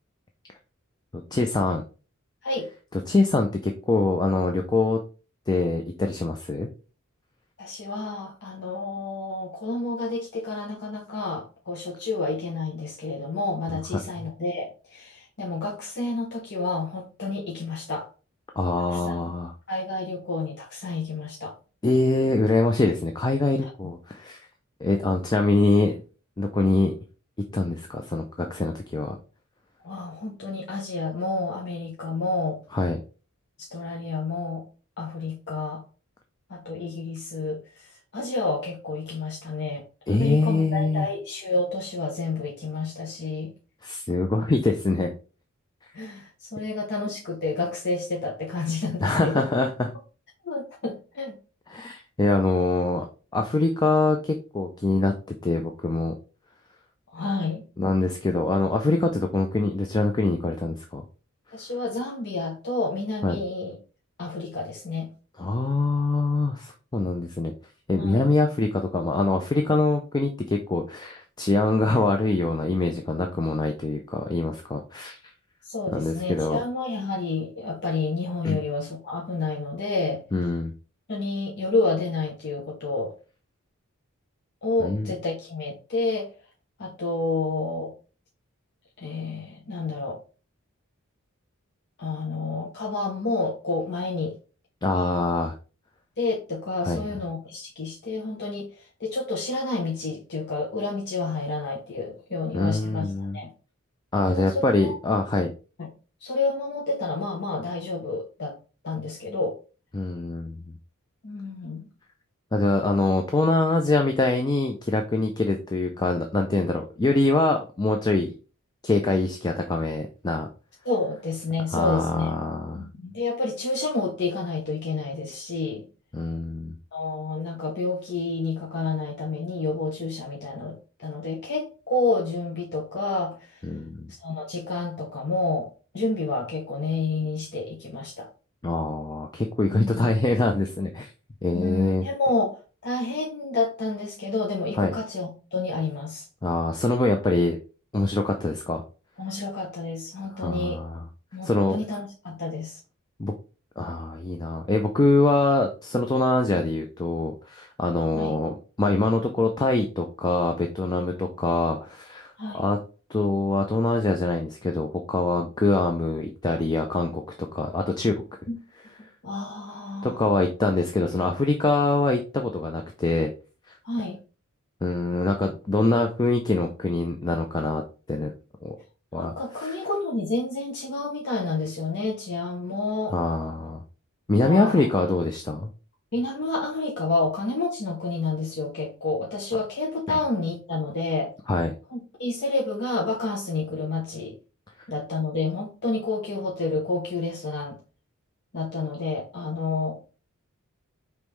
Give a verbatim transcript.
とチェイさん、はい。とチェイさんって結構、あの、旅行って行ったりします？私は、あのー子供ができてからなかなかこうしょっちゅうは行けないんですけれども、まだ小さいはい。ので、でも学生の時は本当に行きました。たくさん、ああ、海外旅行にたくさん行きました。ええー、羨ましいですね。海外旅行。え、あの、ちなみに、どこに行ったんですか、その学生の時は？まあ、本当にアジアもアメリカもはい。オーストラリアもアフリカ、あとイギリス、アジアは結構行きましたね。えアメリカも大えー、体主要都市は全部行きましたし、すごいですね。それが楽しくて学生してたって感じなんですけど。え、あのーアフリカ結構気になってて、僕も。はい。なんですけど、あの、アフリカってどこの国、どちらの国に行かれたんですか？私はザンビアとはい。南アフリカですね。ああ、そうなんですね。え、はい。南アフリカとか、まあ、あの、アフリカの国って結構治安が悪いようなイメージがなくもないというか、言いますか。そうなんですけですね。治ど、安はやはり、やっぱり日本よりはそう危ないので、うん、本当に夜は出ないということをうん、絶対決めて、あと、えーなんだろう、あの、カバンもこう前にあでとか、あ、はい、そういうのを意識して、本当に、で、ちょっと知らない道っていうか、裏道は入らないっていうようにうーはしてましたん、ね。ああ、じゃあただ、それやっぱり、を、あはい、はい、それを守ってたら、まあまあ大丈夫だったんですけど、うん。うん、あ、じゃあ、あの、東南アジアみたいに気楽に行けるというか、な、なんて言うんだろう。よりは、もうちょい警戒意識が高めな、そうですね、そうですね。ああ、で、やっぱり注射も打っていかないといけないですし、うん。あのなんか病気にかからないために予防注射みたいなのなので、結構準備とか、うん。その時間とかも、準備は結構念入りにしていきました。ああ、結構意外と大変なんですね。えうん、でえ、も、大変だったんですけど、でも行くはい。価値は本当にあります。ああ、その分やっぱり面白かったですか？面白かったです。本当に、ああー、その、本当に楽しかったです。ぼ、ああ、いいな。え、僕は、その東南アジアで言うと、あはい。のーまあ、今のところタイとか、ベトナムとか、はい。あとは東南アジアじゃないんですけど、他はグアム、イタリア、韓国とか、あと中国とかあは行ったんですけど、そのアフリカは行ったことがなくて、あ、はい。うーん、なんかどんな雰囲気の国なのかなってね、なんは、か国ごとに全然違うみたいなんですよね。治安も。あー、南アフリカはどうでした？南アフリカはお金持ちの国なんですよ、結構。私はケープタウンに行ったので、はい。本当にセレブがバカンスに来る街だったので、本当に高級ホテル、高級レストランだったので、あの、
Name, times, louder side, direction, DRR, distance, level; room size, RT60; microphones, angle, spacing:
voice 1, 1.3-1.8 3.1-5.0 5.5-6.7 18.6-19.5 21.8-24.4 24.8-26.0 26.4-26.9 27.5-29.1 32.7-33.0 40.1-41.1 43.8-45.1 49.0-49.9 51.7-53.0 53.3-56.1 57.8-61.0 63.2-63.4 65.4-67.5 67.9-75.2 75.9-76.6 78.4-78.6 80.3-80.7 84.8-85.1 94.8-95.5 96.8-97.0 102.5-103.4 104.1-105.5 109.9-110.8 112.5-118.3 118.8-120.5 121.7-122.8 126.1-126.7 133.6-134.1 138.6-141.1 141.4-142.0 144.8-144.9 146.4-147.6 147.9-148.8 150.4-151.0 151.4-151.8 153.2-153.3 153.8-162.8 163.1-167.2 167.5-168.2 170.0-173.3 174.8-177.8 178.1-178.3 178.6-178.7 179.1-179.8 183.1-183.8 184.3-185.7 190.1-190.2 191.5-191.7, left 2 dB, 20° left, 4 dB, 0.4 m, -24 dB
voice 2, 7.6-18.1 18.9-19.1 19.7-21.5 23.6-23.9 29.8-32.6 33.6-34.6 35.0-35.8 36.5-43.5 45.9-49.4 50.4-51.3 57.1-57.6 61.5-63.8 64.2-65.1 68.0-68.3 75.6-80.2 81.1-83.1 84.6-86.3 86.8-87.9 89.0-90.2 92.0-94.3 96.2-103.5 104.2-104.9 105.8-105.9 106.2-108.5 108.8-109.6 111.2-111.9 120.8-122.3 122.7-125.9 126.9-133.6 134.2-135.7 135.9-138.3 139.7-140.1 141.5-146.3 149.2-150.8 151.3-152.8 158.1-158.4 162.4-162.7 168.5-168.6 169.2-170.2 173.8-174.2 179.2-183.2 184.4-184.9 186.1-191.3 191.9-194.4 194.9-197.8 198.5-200.0, left 3 dB, 55° left, -3 dB, 0.8 m, -29 dB
5.2 x 3.0 x 3.1 m, 0.35 s
head